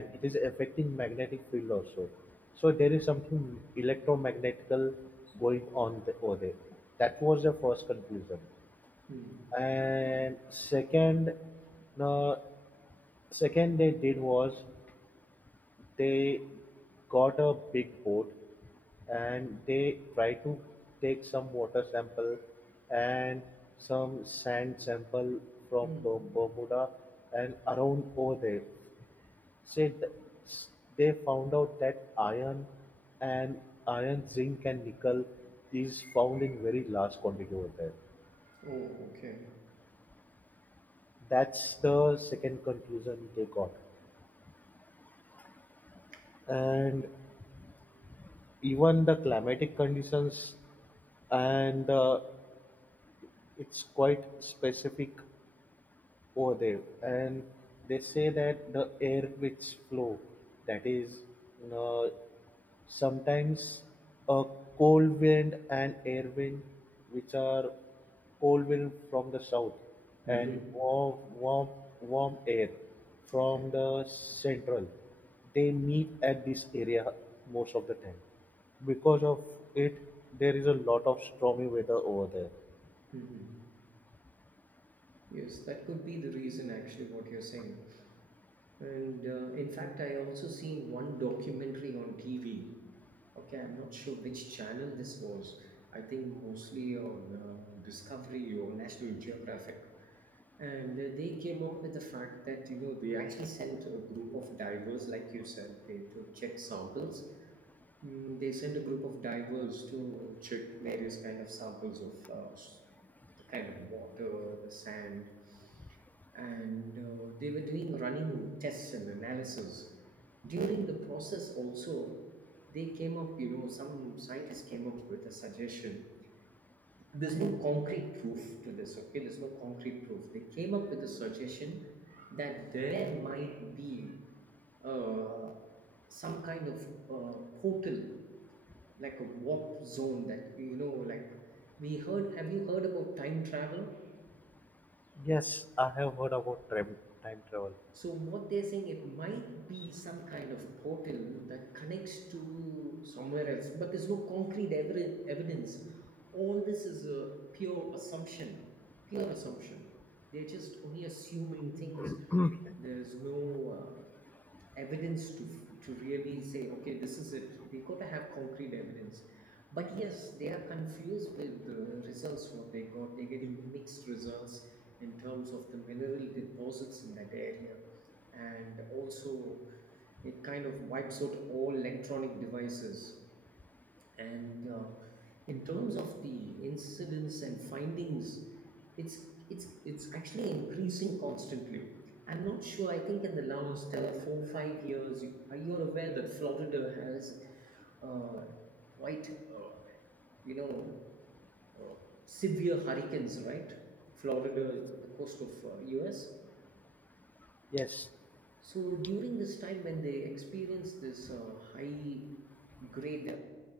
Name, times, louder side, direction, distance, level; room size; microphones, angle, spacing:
voice 1, 0.0-2.1 2.6-4.9 5.3-6.5 7.0-8.4 9.5-11.4 12.0-12.4 13.3-14.6 16.0-16.4 17.1-18.3 19.1-20.6 21.0-22.4 22.9-23.4 23.9-25.4 25.7-26.9 27.3-28.6 29.7-30.1 30.5-30.7 31.0-32.7 33.2-33.6 33.9-35.3 35.7-37.9 41.3-43.7 46.5-47.1 48.6-50.5 51.3-52.2 53.6-55.1 56.4-57.4 57.9-60.2 60.7-61.2 61.6-62.1 62.9-63.8 64.3-64.5 64.8-66.6 67.1-67.7 68.4-69.7 70.3-71.7 72.0-72.7 73.3-74.9 75.5-77.1 77.5-78.1 78.8-79.4 79.7-79.9 80.3-82.5 145.2-147.0 147.2-147.7 162.0-162.5 207.7-208.1, left 2 dB, 10° left, 0.4 m, -31 dB
voice 2, 9.1-9.4 25.8-26.1 38.5-39.5 46.1-46.2 47.9-48.0 67.1-67.2 70.3-70.6 73.4-73.7 83.1-83.5 85.3-88.0 88.8-92.7 93.4-100.2 100.6-107.3 108.0-112.8 113.5-115.8 116.3-120.0 120.4-122.2 122.7-126.0 127.1-134.4 134.8-135.6 136.1-138.1 139.0-141.3 141.8-144.1 147.9-156.0 156.3-158.6 159.1-159.9 160.3-162.3 162.8-164.0 164.8-174.7 175.0-177.8 178.3-179.8 180.2-183.2 184.2-185.1 185.5-188.5 189.0-192.0 192.3-198.5 199.0-200.0 200.4-201.0 201.8-202.0 202.3-203.8 204.2-206.3 208.6-212.4 212.8-213.4, right 3 dB, 45° right, 1.8 m, -39 dB
23.0 x 7.8 x 5.7 m
wide cardioid pair, 135°, 20 cm